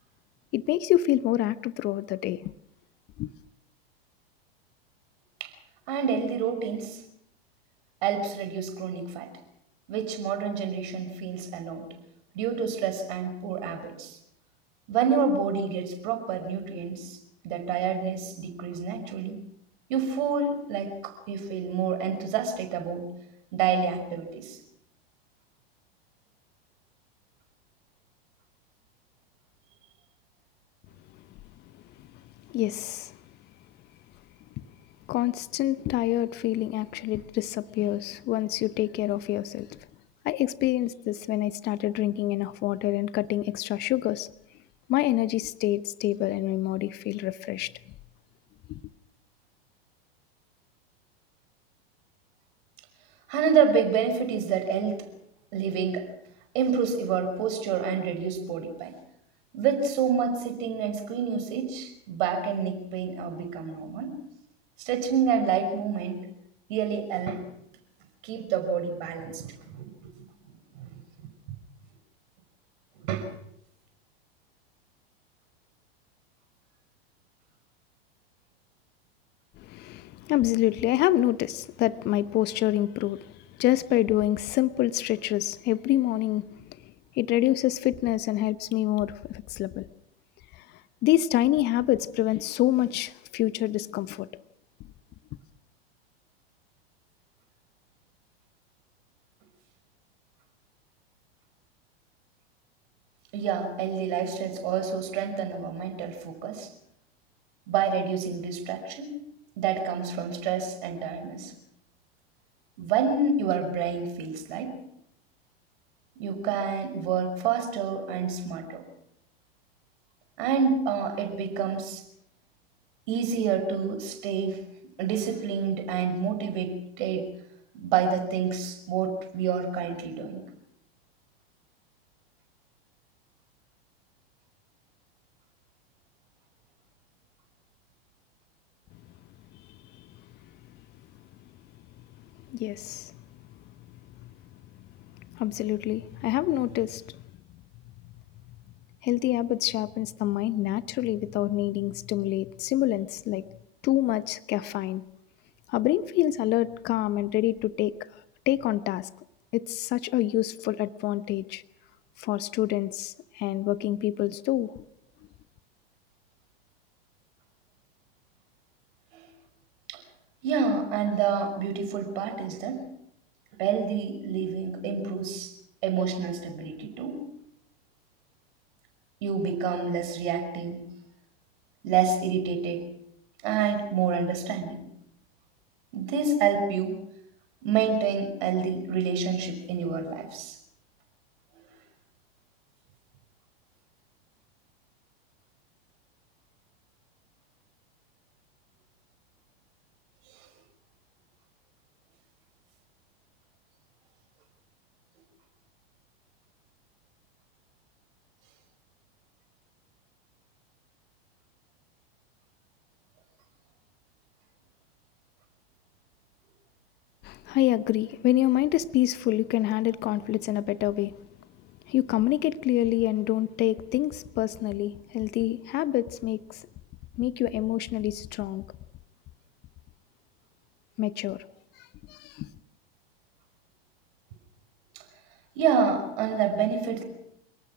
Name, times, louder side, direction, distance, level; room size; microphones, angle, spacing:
voice 1, 0.5-2.4 3.2-3.3 32.5-33.2 34.6-34.7 35.1-39.8 40.2-44.3 44.9-47.7 48.7-48.8 79.6-83.3 83.6-86.8 87.1-89.9 90.5-90.6 91.0-94.3 142.5-143.2 144.2-144.3 145.3-147.2 149.0-153.4 153.8-155.0 155.7-157.9 158.5-159.1 159.5-161.6 162.2-164.8 217.2-221.2 221.9-226.6 227.2-228.6 231.0-231.4 231.8-232.5, left 15 dB, 35° left, 0.9 m, -27 dB
voice 2, 5.9-7.0 8.0-9.3 9.9-11.9 12.3-14.2 14.9-17.2 17.4-19.4 19.9-23.1 23.5-24.6 53.3-55.0 55.5-56.1 56.5-58.9 59.5-64.1 64.8-66.2 66.7-67.4 68.2-69.9 70.7-71.0 71.5-71.6 73.0-73.3 103.3-106.7 107.7-109.2 109.6-111.5 112.8-114.7 116.2-118.8 120.4-122.0 123.1-124.6 125.0-127.2 127.7-130.5 169.1-169.3 169.9-170.0 170.4-172.9 173.6-175.5 175.8-177.2 179.2-180.8 181.8-182.8 183.4-184.9 185.9-186.9 187.6-190.6 234.9-235.0 235.6-237.0, right 6 dB, 55° right, 5.5 m, -28 dB
28.5 x 18.5 x 6.2 m
figure-of-eight pair, 90°, 30 cm